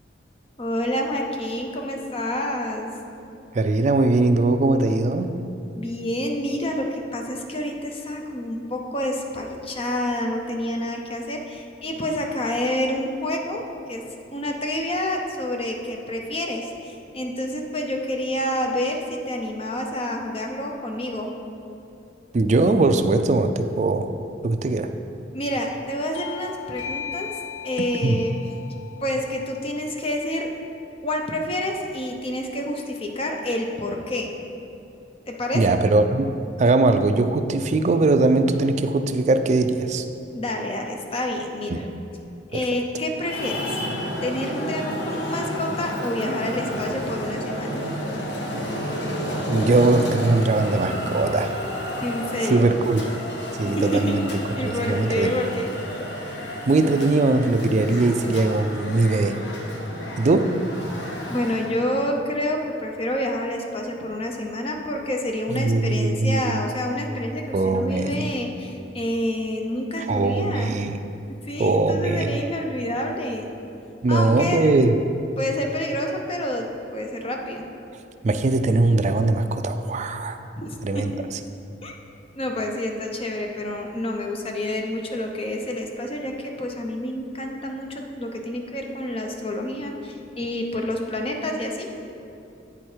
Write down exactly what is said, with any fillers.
Hola Joaquín, ¿cómo estás? Karina, muy bien. ¿Y tú cómo te ha ido? Bien, mira, lo que pasa es que ahorita estaba como un poco desparchada, no tenía nada que hacer y pues acabé de ver un juego que es una trivia sobre qué prefieres. Entonces pues yo quería ver si te animabas a jugarlo conmigo. Yo, por supuesto, tipo, lo que usted quiera. Mira, te voy a hacer unas preguntas, eh, pues que tú tienes que decir cuál prefieres y tienes que justificar el por qué. ¿Te parece? Ya, pero hagamos algo. Yo justifico, pero también tú tienes que justificar qué dirías. Dale, dale, está bien, mira. Ya, Eh, perfecto. ¿qué prefieres? ¿Tener una mascota o viajar al espacio por una semana? Yo tengo un dragón de mascota. ¿En serio? Súper cool. Sí, totalmente ¿Y encuentro que sería por muy qué? ¿Por entretenido. qué? Muy entretenido, lo criaría y sería como mi bebé. ¿Y tú? Bueno, yo creo que prefiero viajar al espacio por una semana porque sería una experiencia, o sea, una experiencia que usted no Fome, vive eh, nunca en la vida. fome, Sí, entonces sería fome. inolvidable. No, pues. Aunque puede ser peligroso, pero puede ser rápido. Imagínate tener un dragón de mascota. ¡Wow! Tremendo, así. No, pues sí, está chévere, pero no me gustaría ver mucho lo que es el espacio, ya que pues a mí me encanta mucho lo que tiene que ver con la astrología y pues los planetas y así.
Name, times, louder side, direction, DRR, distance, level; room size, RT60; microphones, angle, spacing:
voice 1, 0.6-2.9 5.7-14.0 14.3-21.3 25.3-27.3 27.6-28.3 29.0-30.5 31.0-34.3 35.3-35.8 40.3-41.9 42.5-43.8 44.2-47.8 52.0-52.7 53.6-54.2 54.6-55.7 61.3-70.8 71.4-73.5 74.1-74.7 75.4-76.7 76.9-77.6 80.6-81.2 81.8-81.9 82.3-91.9, left 1 dB, 30° left, 2 dB, 0.7 m, -28 dB
voice 2, 3.5-5.3 22.3-24.1 24.4-24.9 28.0-28.2 35.5-36.3 36.6-40.0 41.7-41.8 42.5-42.6 49.5-51.6 52.5-53.1 53.5-54.3 54.6-55.3 56.7-59.4 60.2-60.6 65.5-66.6 67.5-68.3 70.1-71.0 71.6-72.4 74.0-75.0 78.2-80.4 80.8-81.1, right 2 dB, 40° right, 7 dB, 0.4 m, -20 dB
Bell / Doorbell, 26.1-31.2, left 8 dB, 85° left, 0.5 m, -38 dB
Traffic noise roadway noise, 43.2-61.9, equal, 70° left, 1.1 m, -31 dB
8.5 x 4.9 x 4.5 m, 2.7 s
head